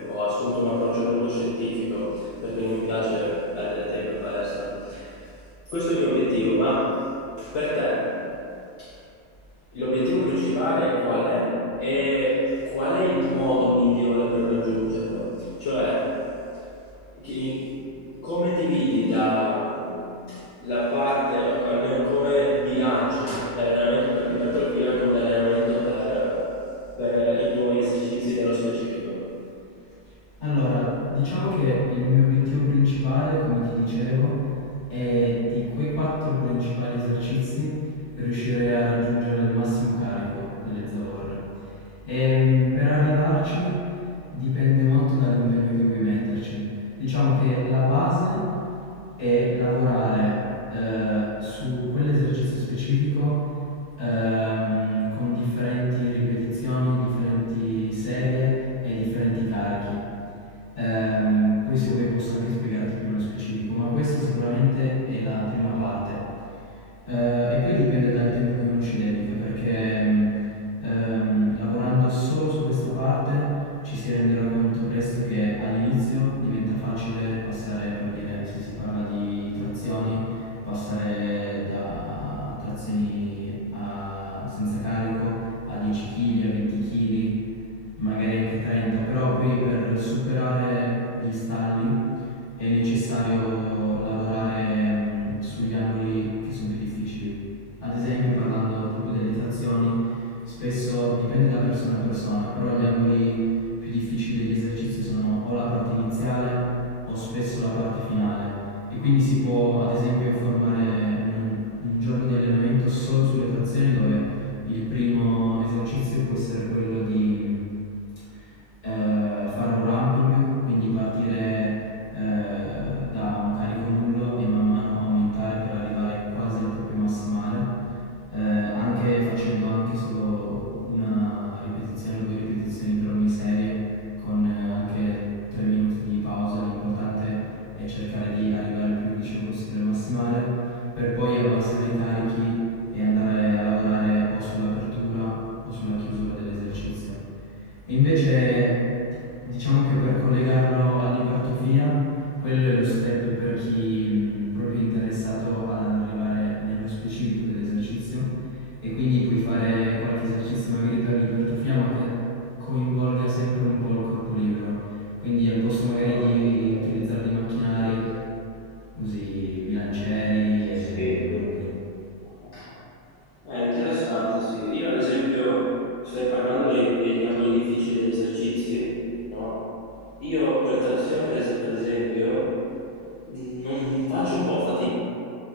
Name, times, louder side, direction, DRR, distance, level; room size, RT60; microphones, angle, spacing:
voice 1, 0.0-5.2 5.7-7.0 7.4-8.2 8.8-8.9 9.7-16.2 17.1-26.6 27.0-29.3 166.0-166.9 167.8-168.2 170.9-171.7 172.4-172.7 173.4-179.0 179.3-179.6 180.2-182.6 183.2-184.9, equal, 70° left, -10 dB, 0.8 m, -25 dB
voice 2, 30.4-34.4 34.9-37.8 38.2-41.4 42.0-43.8 44.3-48.5 49.2-50.4 50.7-53.4 54.0-60.0 60.7-66.2 67.0-70.4 70.8-73.6 73.8-87.4 88.0-92.0 92.6-97.4 97.8-103.5 103.8-106.7 107.1-108.5 108.9-114.4 114.6-117.6 118.8-121.8 122.1-127.7 128.3-133.8 134.2-137.5 137.7-140.6 140.9-142.6 142.9-147.2 147.9-148.8 149.1-152.0 152.4-158.3 158.8-162.2 162.6-164.8 165.2-168.1 168.9-171.7, left 1 dB, 40° left, -12 dB, 1.2 m, -24 dB
3.5 x 2.0 x 2.3 m, 2.5 s
omnidirectional pair, 1.3 m